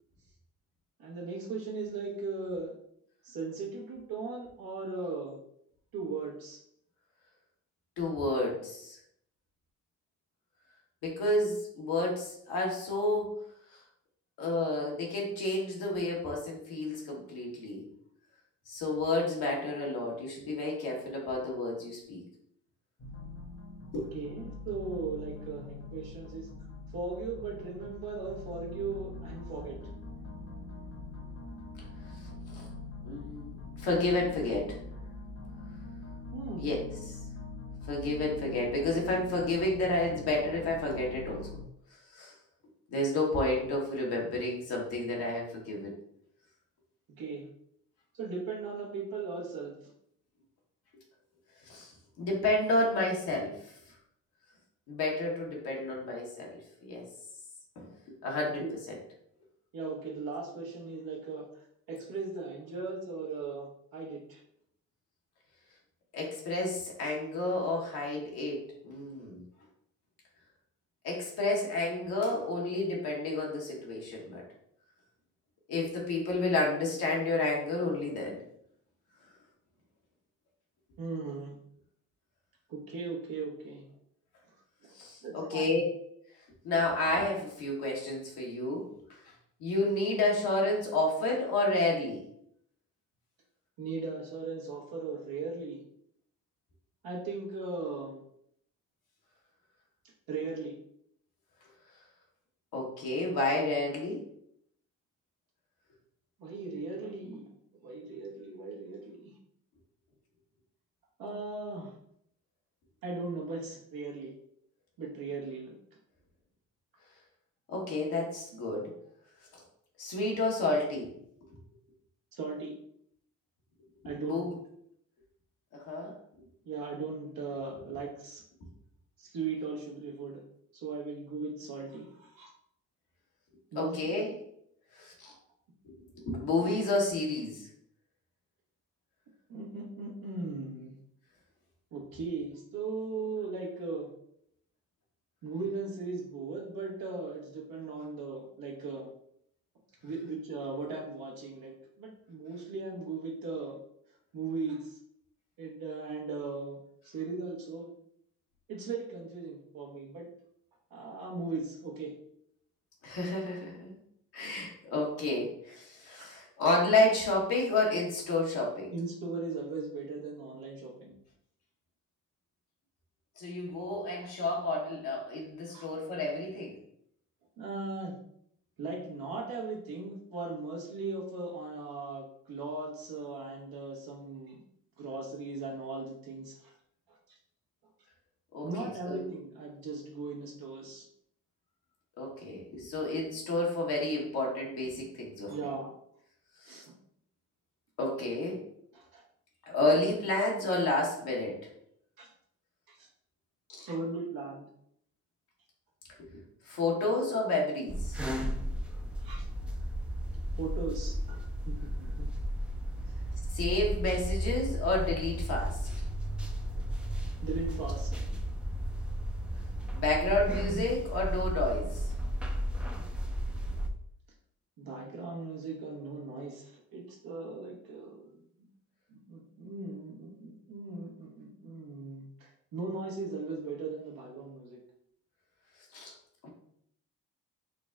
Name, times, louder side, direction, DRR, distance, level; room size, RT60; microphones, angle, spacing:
voice 1, 1.0-2.8 3.2-5.4 5.9-6.6 23.9-26.5 26.9-29.7 36.3-36.7 47.1-47.5 48.1-49.7 58.6-58.7 59.7-61.4 61.9-64.4 81.0-81.6 82.7-83.8 84.8-84.9 85.2-85.8 93.8-95.8 97.0-98.2 100.3-100.7 106.4-109.3 111.2-111.9 113.0-114.3 115.0-115.8 122.3-122.7 124.0-124.5 126.6-128.4 129.2-130.4 130.7-132.5 133.7-134.1 139.5-141.0 141.9-144.1 145.4-149.1 150.0-153.7 154.3-155.0 155.6-156.8 157.0-157.9 158.7-160.3 160.9-162.1 164.4-164.5 166.2-166.3 168.9-171.1 175.7-175.9 177.6-178.2 178.8-184.6 185.0-186.7 187.3-187.4 188.6-191.0 195.5-195.9 196.6-196.9 198.9-199.2 202.2-202.3 202.9-203.1 203.8-204.7 209.2-209.5 210.6-212.3 213.1-213.3 217.2-218.1 224.8-228.7 229.1-234.8, right 4 dB, 70° right, 0 dB, 1.2 m, -38 dB
voice 2, 8.0-9.0 11.0-13.3 14.4-17.8 18.7-22.2 23.9-24.0 32.5-32.7 33.0-34.8 36.6-36.8 37.1-37.2 37.9-41.5 42.1-42.3 42.9-45.9 51.7-51.9 52.2-53.5 54.9-56.5 56.8-57.0 57.8-57.9 58.2-58.6 58.9-59.0 66.1-69.4 71.0-74.4 75.7-78.4 84.9-85.8 86.6-88.9 89.6-92.2 102.7-104.2 117.7-118.9 120.0-121.1 124.2-124.5 125.7-126.1 133.8-134.3 134.9-135.3 135.8-137.7 163.0-164.0 164.3-168.9 173.4-176.8 188.5-189.2 192.2-195.5 196.6-196.8 198.0-198.6 199.7-201.6 203.7-203.9 206.2-206.3 206.6-208.2 213.5-215.9 219.9-222.0 235.9-236.1 236.4-236.5, left 2 dB, 75° left, -2 dB, 1.2 m, -30 dB
sound 1, 23.0-41.6, left 3 dB, 40° left, 1.0 m, -44 dB
sound 2, 207.9-223.9, equal, 5° right, 0.5 m, -34 dB
3.9 x 2.1 x 3.5 m, 0.69 s
hypercardioid pair, 50°, 37 cm